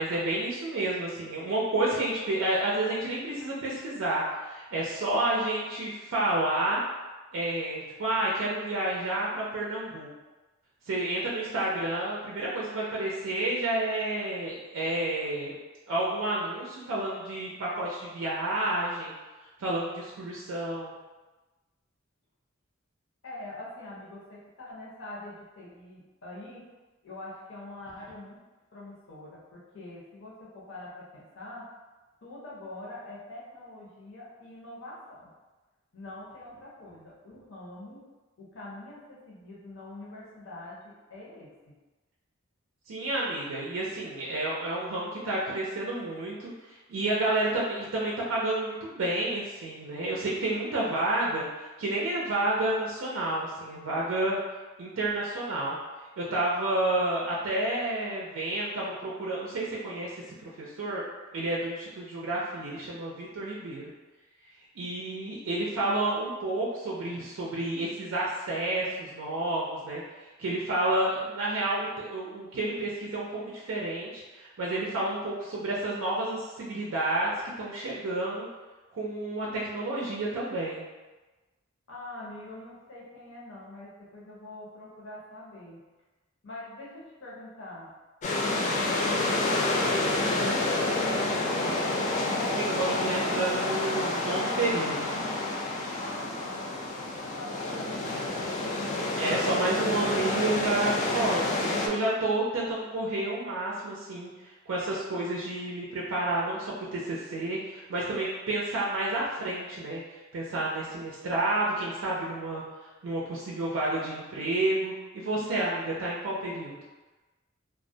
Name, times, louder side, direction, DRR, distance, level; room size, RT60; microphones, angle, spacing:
voice 1, 0.0-6.8 7.3-10.1 10.9-15.5 15.9-19.1 19.6-20.9 42.9-51.4 51.8-54.4 54.8-55.8 56.2-61.0 61.3-63.8 64.8-78.5 78.9-80.8 92.5-95.1 99.2-110.0 110.3-116.8, right 2 dB, 80° right, -5 dB, 0.4 m, -30 dB
voice 2, 23.2-26.6 27.0-28.4 28.7-31.7 32.2-35.3 35.9-38.0 38.4-41.7 81.9-85.8 86.4-87.9 88.7-91.0 95.9-98.6, left 2 dB, 70° left, -6 dB, 0.7 m, -44 dB
sound 1, 88.2-101.9, left 2 dB, 35° left, 0.3 m, -28 dB
2.3 x 2.1 x 2.6 m, 1.2 s
head